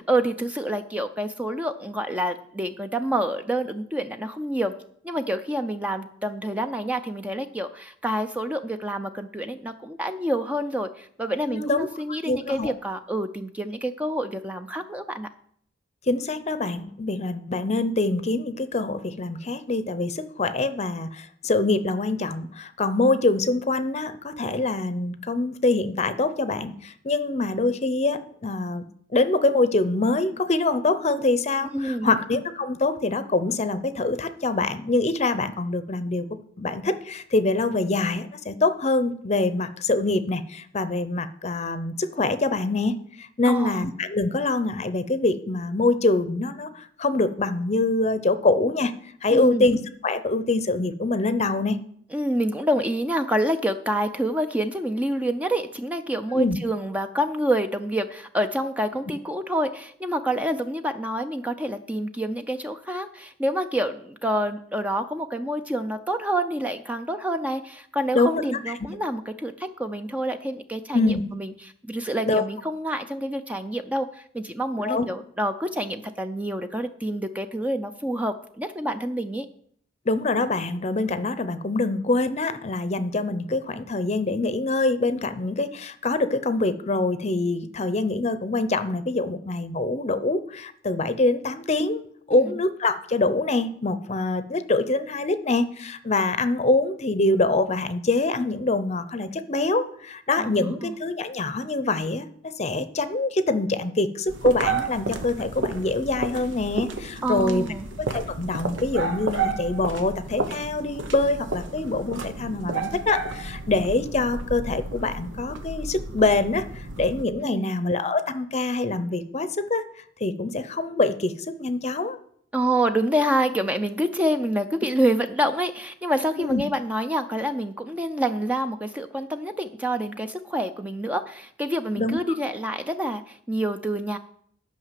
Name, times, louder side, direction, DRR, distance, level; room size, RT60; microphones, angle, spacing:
voice 1, 0.1-4.7 5.0-15.3 31.7-32.1 43.5-43.8 49.3-49.7 52.1-71.5 71.8-79.5 92.3-92.5 100.4-101.0 107.2-107.9 117.4-117.7 122.5-134.2, right 1 dB, 10° right, 8 dB, 0.4 m, -27 dB
voice 2, 11.5-11.9 12.2-12.7 16.1-28.8 29.1-36.3 36.6-48.9 49.2-51.8 56.3-56.6 68.1-68.6 70.9-71.2 72.3-72.4 74.8-75.1 80.1-92.0 92.3-102.3 102.6-107.7 108.0-119.9 120.2-122.2 126.4-126.6 132.0-132.2, left 2 dB, 35° left, 12 dB, 0.7 m, -24 dB
sound 1, 104.3-117.2, right 3 dB, 90° right, 1.1 m, -32 dB
11.0 x 5.7 x 7.5 m, 0.64 s
head